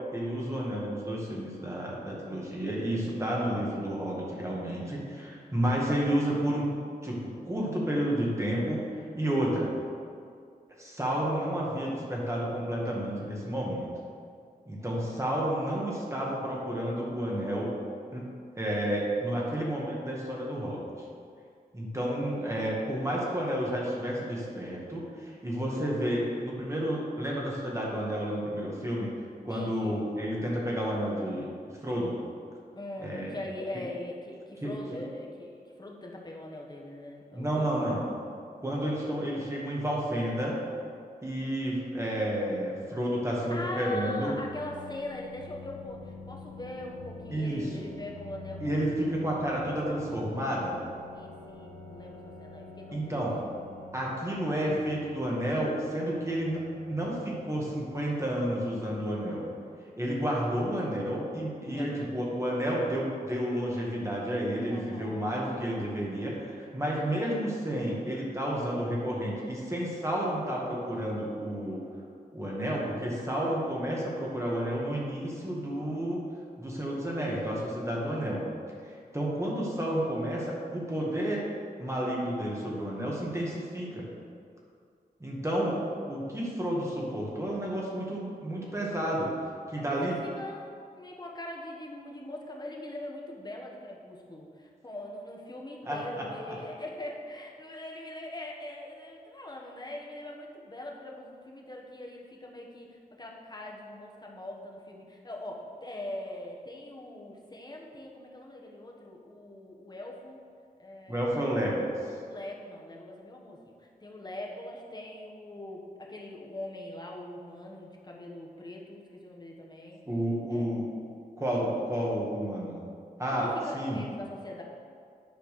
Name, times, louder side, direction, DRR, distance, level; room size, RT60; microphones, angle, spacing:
voice 1, 0.1-6.7 7.0-8.9 9.1-9.7 10.8-13.9 14.7-17.7 18.1-18.2 18.6-20.9 21.7-29.1 29.4-32.2 33.0-33.4 34.6-34.7 37.3-38.0 38.6-40.6 41.2-44.3 47.3-47.7 48.6-50.8 52.9-53.4 53.9-59.5 60.0-71.8 72.3-76.2 76.6-78.4 79.1-81.5 81.8-84.1 85.2-89.3 89.7-90.2 95.9-96.6 111.1-111.9 120.1-120.8 121.4-122.8 123.2-124.0, right 1 dB, 20° right, -4 dB, 2.0 m, -31 dB
voice 2, 3.0-3.7 4.7-5.5 11.1-11.4 14.8-15.2 22.2-22.8 29.5-30.2 32.7-38.0 43.5-49.2 51.1-53.3 61.6-62.4 64.6-65.3 89.8-110.4 110.8-111.7 112.3-120.0 120.5-120.7 123.4-124.6, left 1 dB, 25° left, -1 dB, 1.4 m, -42 dB
sound 1, 43.5-59.9, left 2 dB, 80° left, 1.4 m, -48 dB
10.5 x 4.5 x 6.7 m, 2.3 s
wide cardioid pair, 115°, 16 cm